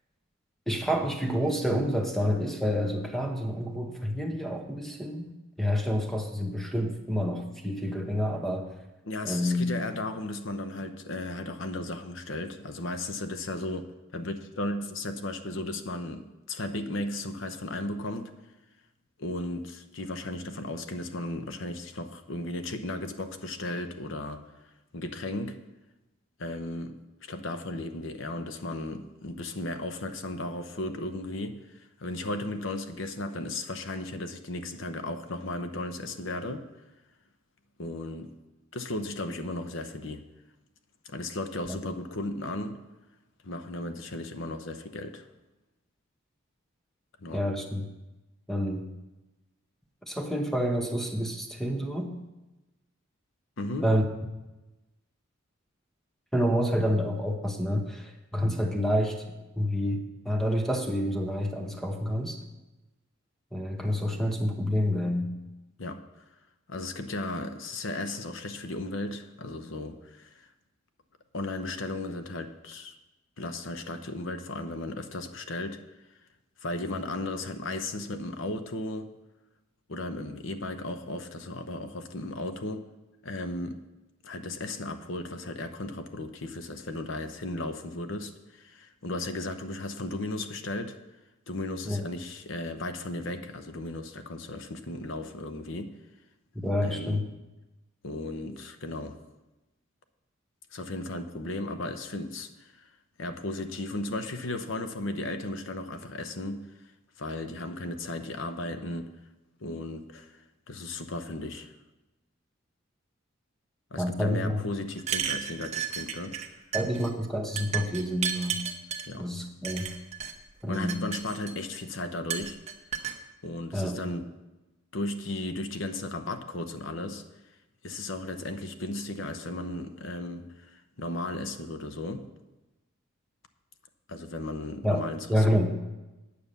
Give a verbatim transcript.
Ich frage mich, wie groß der Umsatz damit ist, weil also klar, mit so einem Angebot verlieren die ja auch ein bisschen. Die Herstellungskosten sind bestimmt immer noch viel, viel geringer, aber Ja, es, es geht ja eher ähm, darum, dass man dann halt, äh, halt auch andere Sachen bestellt. Also meistens ist es ja so, bei McDonald's ist es ja zum Beispiel so, dass man zwei Big Macs zum Preis von einem bekommt und die wahrscheinlich davon ausgehen, dass man wahrscheinlich sich noch irgendwie eine Chicken Nuggets Box bestellt oder ein Getränk. Ähm, ich glaube, davon leben die eher und dass man ein bisschen mehr aufmerksam darauf wird irgendwie. Aber wenn ich heute McDonald's gegessen habe, dann ist es wahrscheinlicher, dass ich die nächsten Tage auch nochmal McDonald's essen werde. Und das lohnt sich, glaube ich, immer noch sehr für die. Weil es läuft ja auch super gut Kunden an. Die machen damit sicherlich immer noch sehr viel Geld. ja, Genau. das stimmt. Dann ist auf jeden Fall ein ganz lustiges System so. Mhm. Ähm, ja, man muss halt damit auch aufpassen, ne? Du kannst halt leicht irgendwie, ja, dadurch, dass du eben so leicht alles kaufen kannst, äh, kann es auch schnell zum Problem werden. Ja. Also es gibt ja, es ist ja erstens auch schlecht für die Umwelt. Also so Online-Bestellungen sind halt, belasten halt stark die Umwelt, vor allem wenn man öfters bestellt. Weil jemand anderes halt meistens mit dem Auto oder mit dem E-Bike auch oft, also aber auch oft mit dem Auto, ähm, halt das Essen abholt, was halt eher kontraproduktiv ist, als wenn du da jetzt hinlaufen würdest. Und du hast ja gesagt, du hast von Domino's bestellt. Domino's ist ja Ja, nicht äh, weit von dir weg, also Domino's, da kannst du da fünf Minuten laufen irgendwie. ja, das stimmt. Und genau, ist auf jeden Fall ein Problem, aber ich finde es eher positiv. Und zum Beispiel viele Freunde von mir, die Eltern bestellen auch einfach Essen, weil die haben keine Zeit, die arbeiten. Und das ist super, finde ich. Es Ja, gibt ja mehr zeitlich Positivpunkte als Negativpunkte. zeitlich macht das Ganze super viel Sinn. Ja. Ja. Das ist geil. Man hat, man Ähm, spart halt echt viel Zeit dadurch. Und es ist ja, dann durch die, durch die ganzen Rabattcodes und alles, ist es auch letztendlich günstiger, als wenn man ähm, normal essen würde, so. Also wenn man normal ja, ins ja, Restaurant. genau.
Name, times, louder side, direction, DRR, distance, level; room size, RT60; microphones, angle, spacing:
voice 1, 0.7-5.3 5.6-8.7 9.2-9.7 41.7-41.8 47.3-47.9 48.5-48.8 50.0-52.1 53.8-54.0 56.3-59.2 59.6-62.4 63.5-65.3 91.9-92.0 96.5-97.2 114.0-114.6 116.7-118.6 119.2-119.9 120.6-121.0 123.7-124.0 134.8-135.7, equal, ahead, 3 dB, 1.0 m, -28 dB
voice 2, 9.0-13.9 14.1-18.3 19.2-24.4 24.9-25.6 26.4-36.7 37.8-38.3 38.7-40.2 41.0-42.8 43.4-45.2 47.2-47.4 53.6-53.9 65.8-66.2 66.7-70.5 71.3-73.0 73.4-75.8 76.6-79.1 79.9-82.8 83.2-83.8 84.2-91.0 91.5-95.9 96.8-97.2 98.0-99.2 100.7-102.9 103.2-106.9 107.2-109.1 109.6-111.7 113.9-116.3 119.1-119.2 120.7-122.6 123.4-124.3 124.9-127.2 127.8-132.3 134.1-135.8, left 2 dB, 75° left, 8 dB, 0.8 m, -35 dB
sound 1, 115.0-116.5 116.7-117.1 117.6-119.1 119.6-120.3 120.7-121.8 122.3-123.2, right 8 dB, 30° right, 0.9 m, -33 dB
9.3 x 8.6 x 6.7 m, 1.0 s
head